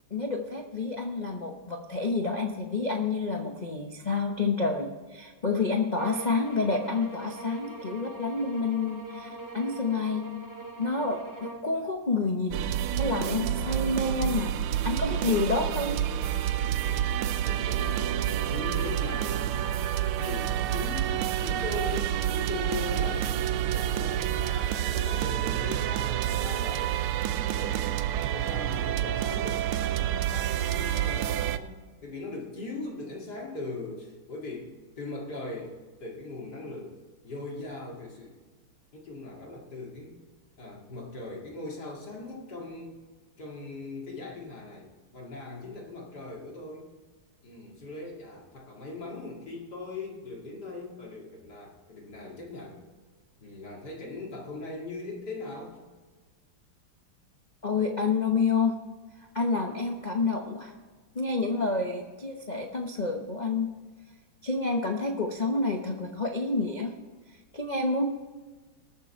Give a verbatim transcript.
Nếu được phép ví anh là một vật thể gì đó, anh sẽ ví anh như là một vì sao trên trời. Bởi vì anh tỏa sáng, vẻ đẹp anh tỏa sáng kiểu lấp lánh lung linh ánh sương mai. Nó, nó cuốn hút người nhìn, nó làm em say mê anh mà. Anh có biết điều đó không? Vì nó được chiếu, được ánh sáng từ, bởi vì từ mặt trời, từ cái nguồn năng lượng dồi dào, từ sự, nói chung là đó là từ cái à, mặt trời, cái ngôi sao sáng nhất trong trong cái dải thiên hà này, và nàng chính là cái mặt trời của tôi. Ừ, sư lê dạ, thật là may mắn khi tôi được đến đây và được nàng, được nàng chấp nhận. Ừ, nàng thấy cảnh vật hôm nay như thế nào? Ôi anh Romeo, anh làm em cảm động. Nghe những lời chia sẻ tâm sự của anh khiến em cảm thấy cuộc sống này thật là có ý nghĩa, khiến em muốn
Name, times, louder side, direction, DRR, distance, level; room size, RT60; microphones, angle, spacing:
voice 1, 0.1-10.3 10.8-12.6 13.0-14.6 14.8-16.0 57.6-58.8 59.3-60.7 61.1-63.7 64.4-66.9 67.5-68.1, left 3 dB, 75° left, 2 dB, 0.4 m, -29 dB
sound 1, 6.0-11.7, right 2 dB, 10° right, 1.7 m, -42 dB
sound 2, 12.5-31.6, right 11 dB, 80° right, 1.5 m, -28 dB
voice 2, 17.4-18.0 18.3-19.6 20.2-21.1 21.4-27.0 27.3-27.9 28.3-34.7 35.0-37.0 37.2-38.4 38.9-40.2 40.6-43.0 43.4-46.9 47.4-52.8 53.4-55.8, left 3 dB, 50° left, -1 dB, 2.7 m, -40 dB
19.5 x 6.8 x 4.4 m, 1.4 s
omnidirectional pair, 2.4 m